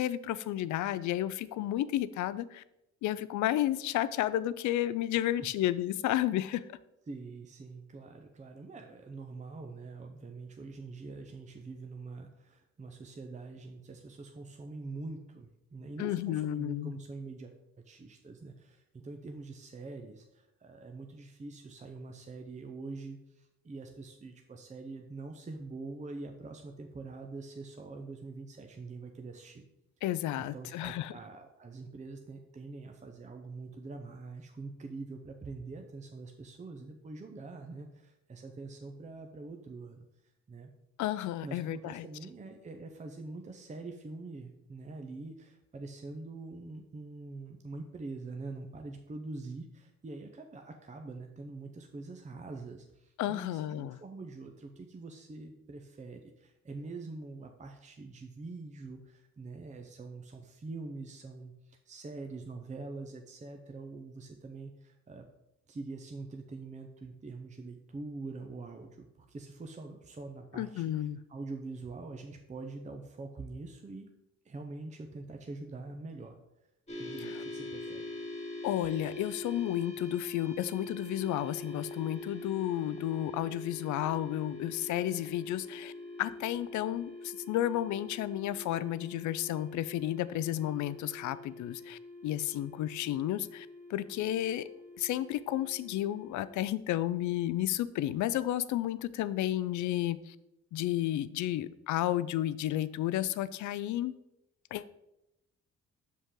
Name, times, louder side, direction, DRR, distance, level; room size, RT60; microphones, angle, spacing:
voice 1, 0.0-2.6 3.0-6.8 16.0-17.0 30.0-31.2 41.0-42.1 53.2-54.0 70.5-71.2 77.2-77.4 78.6-85.9 86.2-94.7 95.0-100.4 100.7-104.1 104.7-104.8, left 13 dB, 75° left, 16 dB, 0.5 m, -32 dB
voice 2, 5.1-5.5 7.1-17.5 17.9-29.6 30.4-40.0 40.5-40.7 41.4-65.2 65.7-74.1 74.4-76.4 77.0-78.1, right 3 dB, 25° right, 4 dB, 0.7 m, -44 dB
sound 1, 76.9-96.6, left 2 dB, 20° left, 1.5 m, -44 dB
6.5 x 5.3 x 3.7 m, 0.86 s
cardioid pair, 90°, 30 cm